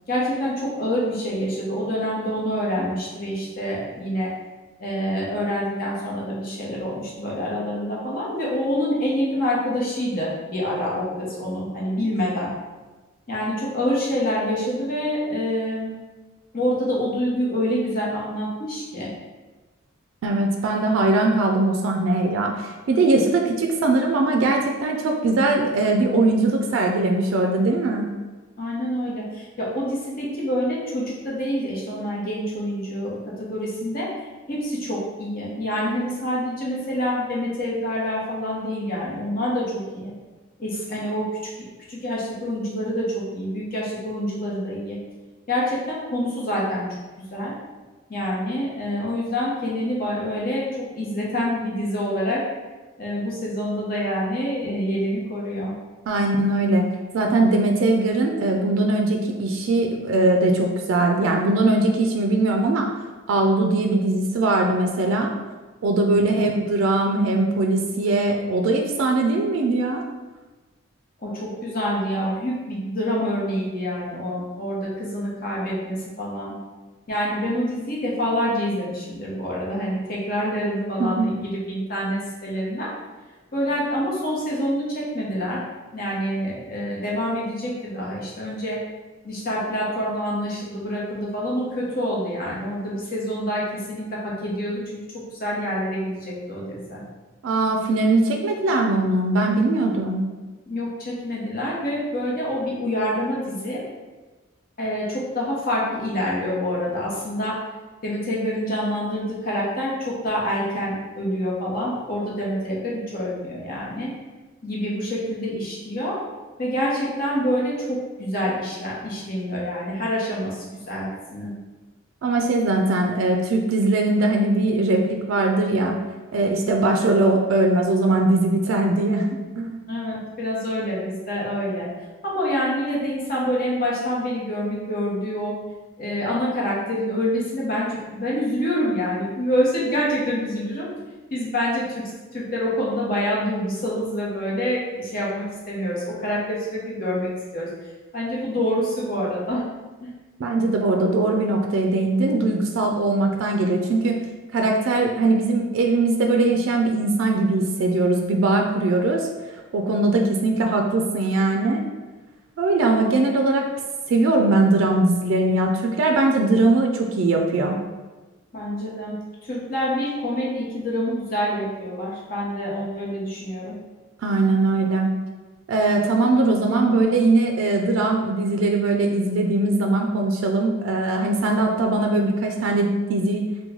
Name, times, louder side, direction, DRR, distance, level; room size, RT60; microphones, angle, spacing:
voice 1, 0.1-4.3 4.8-12.5 13.3-15.9 16.5-19.1 28.6-34.1 34.5-40.1 40.6-41.3 41.9-45.0 45.5-46.9 47.3-47.5 48.1-50.7 51.0-52.4 53.0-55.7 66.1-66.3 71.2-76.5 77.1-82.9 83.5-85.6 85.9-88.8 89.2-95.0 95.3-97.0 100.7-103.8 104.8-107.6 108.0-114.1 114.6-116.2 116.6-121.5 129.9-131.9 132.2-135.5 136.0-140.9 141.3-142.0 142.3-149.6 150.0-150.1 168.5-169.2 169.4-173.7, equal, 45° left, -5 dB, 0.9 m, -26 dB
voice 2, 20.2-28.1 56.1-56.9 57.1-62.9 63.3-65.3 65.8-70.0 81.0-81.3 97.4-100.2 122.2-126.0 126.3-129.3 129.6-129.8 150.4-154.2 154.5-159.3 159.7-161.8 162.6-163.7 164.1-167.8 174.2-175.1 175.7-183.4, right 2 dB, 80° right, 2 dB, 0.3 m, -20 dB
3.0 x 2.2 x 3.6 m, 1.2 s
head